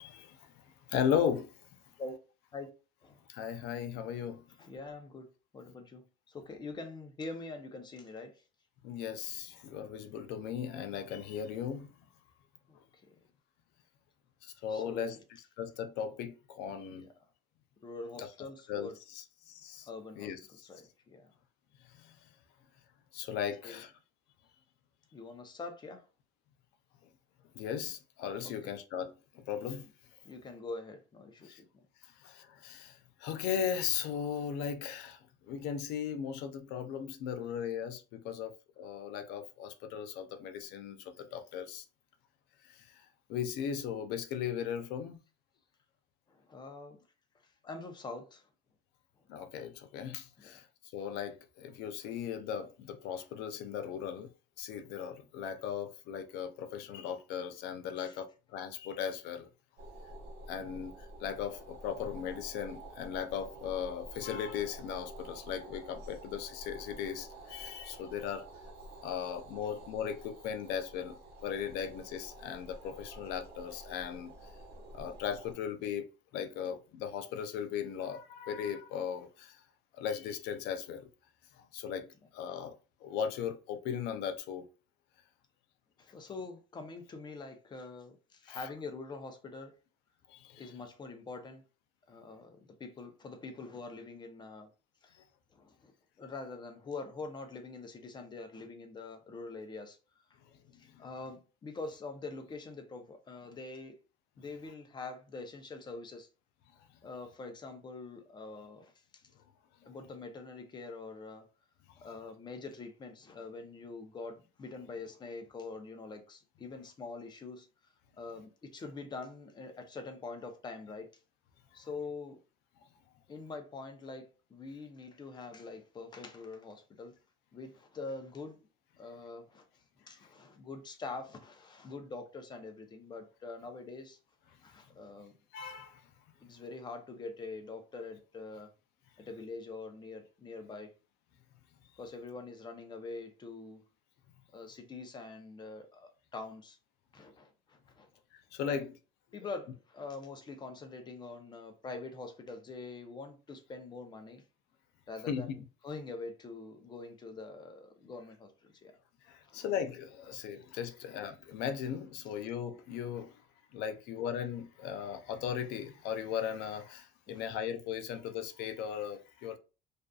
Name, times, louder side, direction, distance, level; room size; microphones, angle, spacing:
voice 1, 0.0-1.8 3.3-4.5 8.8-11.9 12.8-12.9 14.4-15.2 15.6-17.1 18.2-18.3 18.7-19.9 20.2-20.7 21.9-22.3 23.1-23.9 27.5-29.9 31.4-31.6 32.0-41.8 42.6-45.2 49.3-50.7 50.9-54.3 54.6-59.5 60.5-68.5 69.0-74.3 74.9-76.1 76.3-79.6 80.0-81.1 81.7-84.7 88.5-88.7 90.3-90.7 100.9-101.1 135.5-136.1 148.3-149.0 155.3-155.6 159.2-163.4 163.7-169.6, left 8 dB, 80° left, 0.5 m, -37 dB
voice 2, 4.6-8.4 12.7-12.8 13.1-13.2 14.7-15.2 16.9-17.1 17.8-18.9 19.9-20.3 20.6-21.3 23.6-23.8 25.1-26.1 30.2-31.8 46.3-47.0 47.4-48.5 50.4-50.5 58.0-58.2 60.6-60.9 86.0-89.8 90.6-91.6 92.1-94.7 95.0-95.2 95.5-95.9 96.2-100.0 100.8-104.0 104.4-106.3 107.0-109.2 109.8-111.5 112.0-117.7 118.2-121.1 121.7-122.4 123.3-127.1 127.5-128.6 129.0-129.6 130.0-134.2 134.6-135.3 136.4-138.7 139.2-140.9 142.0-143.8 144.5-146.8 147.1-148.1 148.7-148.9 149.3-154.4 155.1-159.0 159.4-159.7 167.3-167.5, left 3 dB, 25° left, 0.6 m, -45 dB
sound 1, 59.8-75.5, right 1 dB, 75° right, 0.7 m, -49 dB
2.5 x 2.3 x 2.3 m
cardioid pair, 120°, 17 cm